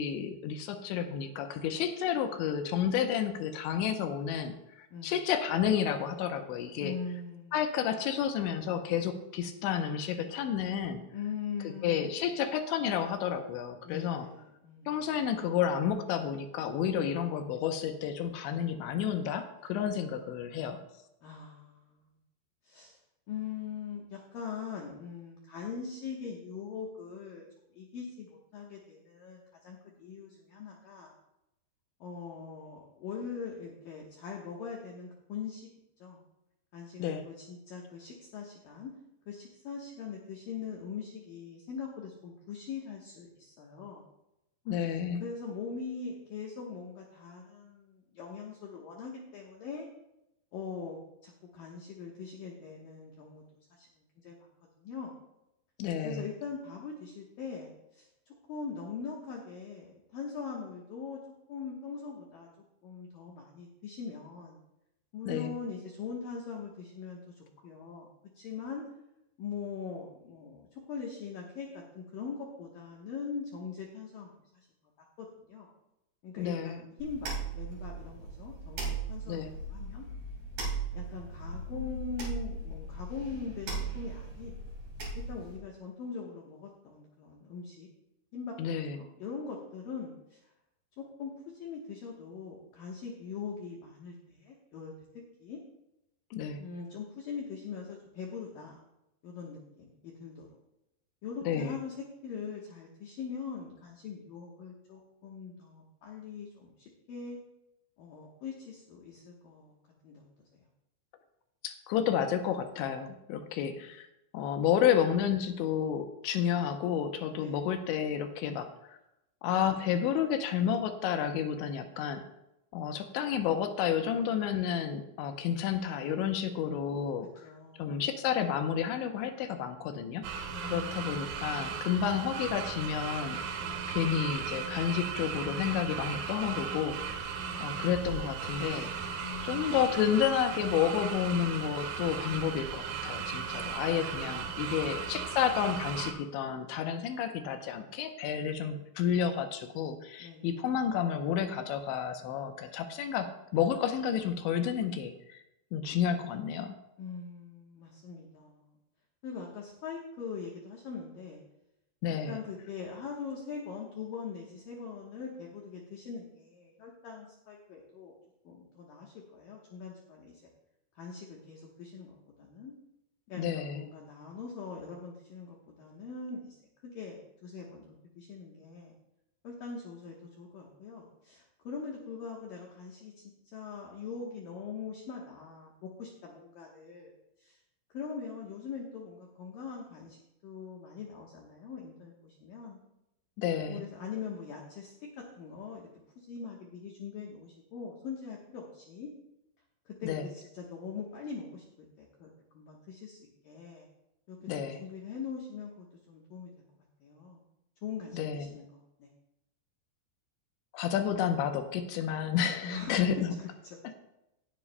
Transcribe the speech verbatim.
이 리서치를 보니까 그게 실제로 그 정제된 그 당에서 오는 음. 실제 반응이라고 하더라고요. 이게 음. 스파이크가 치솟으면서 계속 비슷한 음식을 찾는 그게 음. 실제 패턴이라고 하더라고요. 그래서 음. 평소에는 그걸 안 먹다 보니까 오히려 이런 걸 먹었을 때 좀 반응이 많이 온다? 그런 생각을 해요. 아. 음 약간 음 간식의 유혹을 조금 이기지 못하게 되는 가장 큰 이유 중에 하나가 어 올 이렇게 잘 먹어야 되는 그 본식 있죠. 간식 네. 아니고 진짜 그 식사 시간. 그 식사 시간에 드시는 음식이 생각보다 조금 부실할 수 있어요. 네. 그래서 몸이 계속 뭔가 다른 영양소를 원하기 때문에 어 자꾸 간식을 드시게 되는 경우도 사실은 굉장히 많거든요. 그래서 네. 일단 밥을 드실 때 조금 넉넉하게 탄수화물도 조금 평소보다 조금 더 많이 드시면 네. 물론 이제 좋은 탄수화물 드시면 더 좋고요. 그치만 뭐 뭐 초콜릿이나 케이크 같은 그런 것보다는 정제 탄수화물이 사실 더 낫거든요. 그러니까 네. 약간 흰밥, 맨밥 이런 거죠. 정제 네. 탄수화물이라고 하면. 약간 가공 뭐 가공된 식품이 아닌 일단 우리가 전통적으로 먹었던 그런 음식, 흰밥 같은 네. 거 이런 것들은 조금 푸짐히 드셔도 간식 유혹이 많을 때 요럴 때 특히 네. 음 좀 푸짐히 드시면서 좀 '배부르다.' 요런 느낌이 들도록 요렇게 네. 하루 세 끼를 잘 드시면 간식 유혹을 조금 더 빨리 좀 쉽게 어 뿌리칠 수 있을 것 같은데 어떠세요? 그것도 맞을 것 같아요. 이렇게 어 뭐를 먹는지도 중요하고 저도 네. 먹을 때 이렇게 막 '아 배부르게 잘 먹었다.'라기보다는 약간 어 '적당히 먹었다. 요 정도면은 어 괜찮다.' 요런 식으로 그죠. 좀 식사를 마무리하려고 할 때가 많거든요. 그렇다 네. 보니까 금방 허기가 지면 네. 괜히 이제 간식 쪽으로 생각이 많이 떠오르고 어 그랬던 것 같은데 좀 더 든든하게 먹어보는 것도 방법일 것 같아요 진짜로. 아예 그냥 이게 식사든 간식이든 다른 생각이 나지 않게 배를 좀 불려 가지고 이 네네. 포만감을 오래 가져가서 그 잡생각 먹을 거 생각이 좀 덜 드는 게 좀 중요할 것 같네요. 음 맞습니다. 그리고 아까 스파이크 얘기도 하셨는데 약간 네. 그게 하루 세 번, 두 번 내지 세 번을 배부르게 드시는 게 혈당 스파이크에도 조금 더 나으실 거예요. 중간중간에 이제 간식을 계속 드시는 것보다는. 그러니까 네. 뭔가 나눠서 여러 번 드시는 것보다는 이제 크게 두세 번 이렇게 드시는 게 혈당 조절에 더 좋을 것 같고요. 그럼에도 불구하고 '내가 간식이 진짜 유혹이 너무 심하다. 먹고 싶다 뭔가를.' 그러면 요즘엔 또 뭔가 건강한 간식도 많이 나오잖아요, 인터넷 보시면. 네. 그래서 아니면 뭐 야채 스틱 같은 거 이렇게 푸짐하게 미리 준비해 놓으시고 손질할 필요 없이 그때그때 네. 진짜 너무 빨리 먹고 싶을 때 그럴 때 금방 드실 수 있게 이렇게 좀 네. 준비를 해 놓으시면 그것도 좀 도움이 될 것 같아요. 좋은 간식 네. 드시는 거. 네. 과자보단 맛 없겠지만 그래도 그쵸, 그쵸.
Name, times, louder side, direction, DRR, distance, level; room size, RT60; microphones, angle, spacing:
voice 1, 0.0-7.0 7.5-11.0 11.6-14.3 14.9-20.8 37.0-37.3 44.7-45.2 55.8-56.3 65.3-65.5 76.4-76.8 79.3-79.5 88.6-89.0 96.3-96.6 101.5-101.8 111.6-114.1 114.3-119.0 119.4-122.2 122.7-127.3 127.8-130.3 130.6-137.3 137.6-138.9 139.4-155.4 155.7-156.8 162.0-162.4 173.4-173.8 193.4-193.8 200.0-200.2 204.5-204.8 208.1-208.5 210.7-213.3, left 8 dB, 85° left, 6 dB, 3.0 m, -31 dB
voice 2, 6.8-7.7 11.1-12.2 13.9-15.1 19.8-20.0 21.2-22.1 22.6-23.0 23.3-27.5 27.7-31.1 32.0-35.7 36.0-36.2 36.7-38.9 39.3-44.1 45.2-49.9 50.5-53.4 53.7-53.9 54.2-54.5 54.8-55.1 56.0-58.1 58.5-61.2 61.5-62.5 62.8-64.6 65.1-68.1 68.4-68.8 69.4-71.7 72.0-74.7 75.2-75.7 76.2-80.1 80.9-84.5 85.1-87.9 88.3-88.5 88.8-90.4 91.0-94.9 95.4-95.6 96.6-98.8 99.2-100.5 101.2-107.4 108.0-109.8 110.0-110.5 113.4-113.9 117.3-117.6 127.4-127.9 130.5-131.1 133.6-133.9 137.5-137.9 139.1-139.7 150.2-150.6 157.0-158.8 159.2-161.4 162.1-168.2 168.4-170.4 171.0-172.7 173.3-178.9 179.4-183.2 183.5-187.6 187.9-190.2 190.4-192.8 193.7-195.9 196.2-199.1 199.9-203.2 203.4-203.9 204.3-206.5 207.0-207.4 207.8-208.7 209.0-209.1 212.6-212.9 213.4-213.5, left 5 dB, 70° left, -1 dB, 2.3 m, -42 dB
sound 1, 77.0-85.6, right 3 dB, 45° right, 3.8 m, -38 dB
sound 2, 130.2-146.1, right 6 dB, 75° right, 2.2 m, -37 dB
18.0 x 9.6 x 2.2 m, 0.86 s
omnidirectional pair, 5.3 m